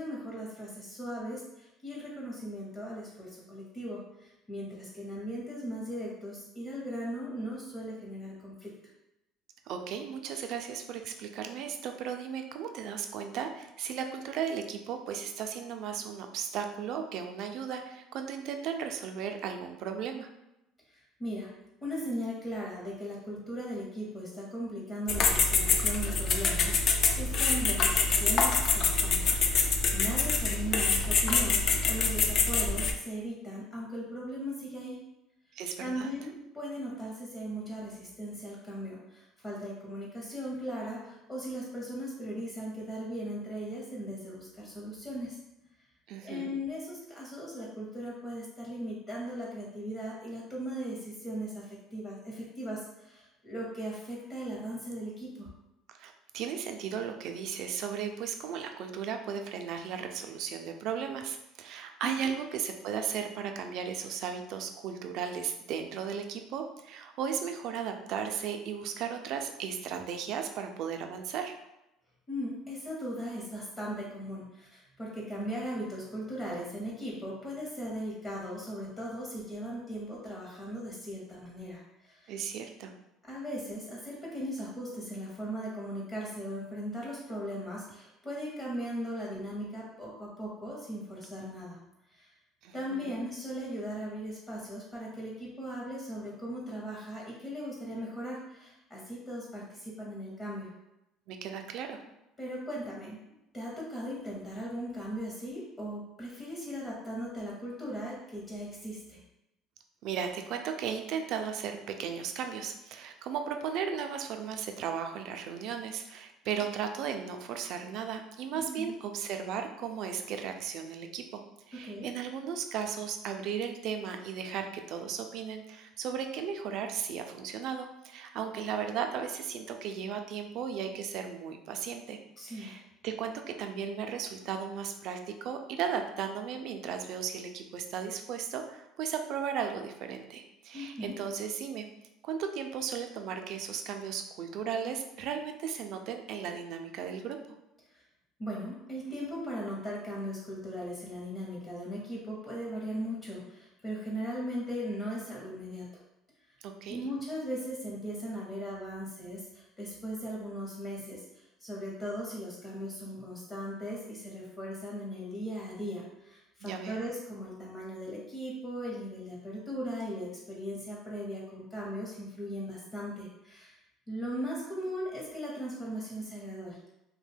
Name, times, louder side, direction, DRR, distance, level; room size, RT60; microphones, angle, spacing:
voice 1, 0.0-8.7 20.9-21.5 21.8-35.0 35.8-45.4 46.2-55.5 62.0-62.3 72.3-82.3 83.2-91.8 92.1-92.3 92.7-100.7 102.4-103.2 103.5-109.2 118.5-119.0 121.7-122.1 132.4-132.8 140.7-141.1 147.9-148.0 148.4-155.8 156.9-173.8 174.1-176.8, equal, 25° left, -4 dB, 0.7 m, -38 dB
voice 2, 9.7-20.3 35.5-36.1 46.1-46.6 55.9-71.5 82.3-82.9 92.6-93.2 101.3-102.0 110.0-121.4 121.7-132.2 132.5-141.9 142.2-147.4 156.6-157.1 166.6-167.0, right 7 dB, 65° right, 5 dB, 0.3 m, -36 dB
sound 1, 25.1-32.9, left 4 dB, 45° left, 0.3 m, -26 dB
2.6 x 2.2 x 3.3 m, 0.89 s
cardioid pair, 110°, 0 cm